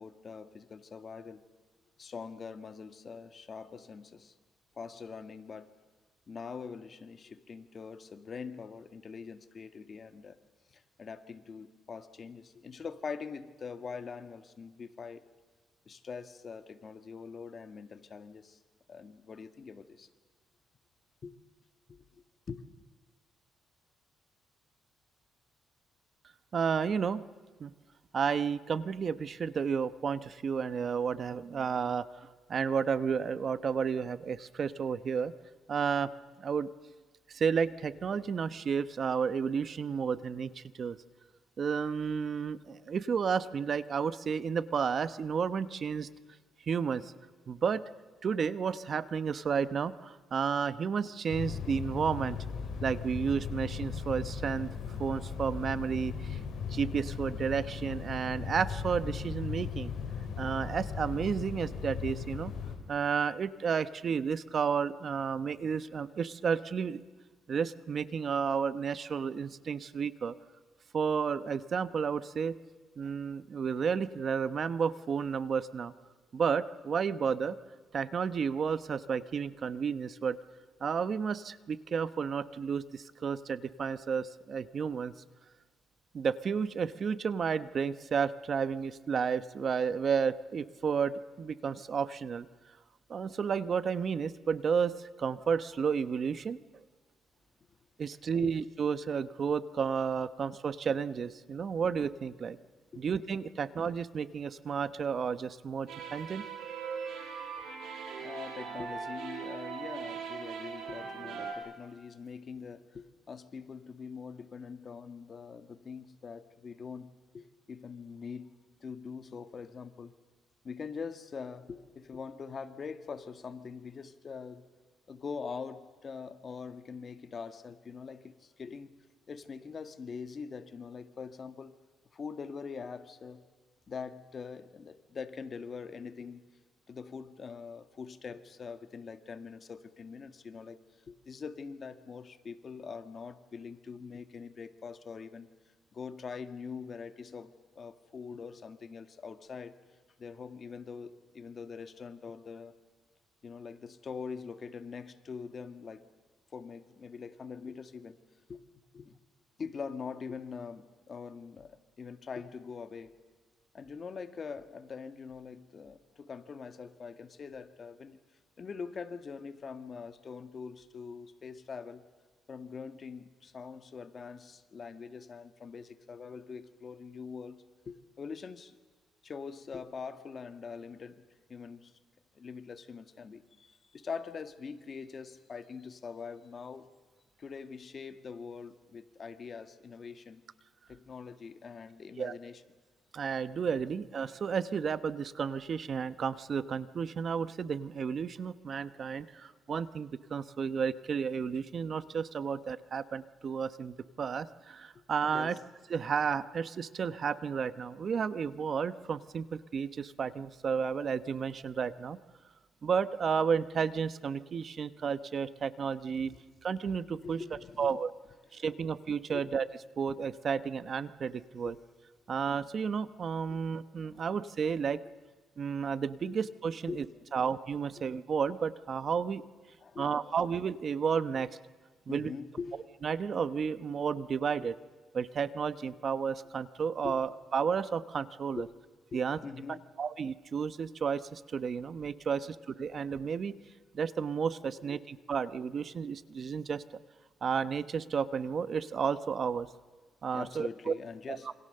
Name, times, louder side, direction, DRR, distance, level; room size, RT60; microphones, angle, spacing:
voice 1, 0.0-1.4 2.0-4.3 4.7-5.7 6.3-10.4 10.7-15.2 15.8-18.6 18.9-20.1 21.2-21.4 21.9-22.6 98.1-98.5 102.9-103.0 103.5-103.7 108.2-118.5 118.8-120.1 120.6-124.6 125.1-131.7 132.1-133.5 133.9-136.4 136.9-140.8 141.1-145.5 145.9-149.7 150.2-152.7 153.4-156.0 156.5-158.2 158.5-158.6 158.9-159.2 159.6-163.1 163.7-168.2 168.6-172.1 172.5-178.7 179.2-181.2 181.5-181.9 182.3-186.9 187.4-190.4 190.9-192.6 204.9-205.0 205.3-205.6 216.2-216.4 217.2-218.0 218.5-218.6 219.3-219.4 221.6-221.8 223.5-223.6 224.1-224.3 226.3-226.4 226.9-227.4 228.0-228.1 229.8-230.4 231.3-231.4 232.1-232.8 234.6-234.7 237.0-237.2 238.6-238.7 239.1-239.9 242.2-242.5 250.3-251.5, left 5 dB, 45° left, 10 dB, 1.8 m, -43 dB
voice 2, 26.5-27.2 27.6-27.7 28.1-35.3 35.7-36.1 36.4-36.7 37.3-41.0 41.6-46.1 46.7-47.1 47.5-47.8 48.2-52.4 52.8-54.7 55.0-56.4 56.7-59.9 60.4-62.5 62.9-67.0 67.5-70.3 70.9-72.6 73.0-75.9 76.3-77.6 77.9-80.4 80.8-85.1 86.1-92.5 93.1-96.6 98.0-102.6 103.0-106.5 192.2-192.3 193.1-205.6 205.9-212.2 212.8-216.3 216.6-217.4 217.8-218.1 218.5-219.6 220.0-221.8 222.3-225.0 225.6-227.0 227.3-229.4 230.0-231.5 232.1-232.3 233.0-234.7 235.1-238.7 239.1-239.4 239.7-243.5 243.9-246.8 247.4-249.7 250.2-250.9 251.3-251.4, right 6 dB, 50° right, 14 dB, 1.0 m, -32 dB
sound 1, 51.3-62.8, left 6 dB, 65° left, 5.5 m, -37 dB
sound 2, 105.9-111.5, right 6 dB, 80° right, 6.3 m, -40 dB
27.5 x 25.5 x 6.7 m, 1.4 s
cardioid pair, 90°, 0 cm